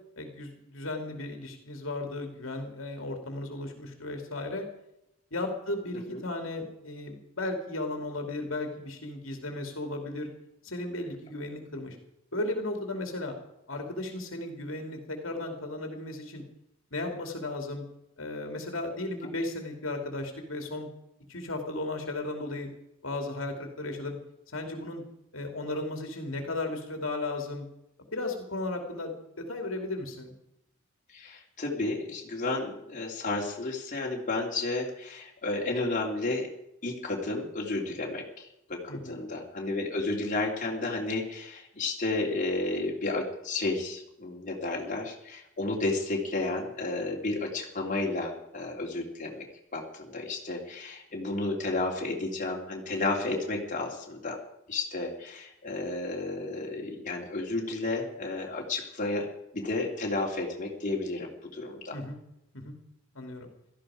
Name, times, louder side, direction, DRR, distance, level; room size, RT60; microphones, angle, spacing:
voice 1, 0.2-4.7 5.3-10.3 10.6-12.0 12.3-13.3 13.7-16.4 16.9-17.8 18.2-20.9 21.3-22.7 23.0-24.2 24.5-25.0 25.3-27.7 28.0-30.3 38.9-39.2 61.9-62.2 62.5-62.8 63.1-63.5, left 2 dB, 70° left, 3 dB, 2.7 m, -35 dB
voice 2, 31.1-36.5 36.8-49.4 49.7-54.4 54.7-59.3 59.5-62.0, left 2 dB, 40° left, -1 dB, 3.1 m, -32 dB
17.0 x 14.0 x 5.0 m, 0.85 s
head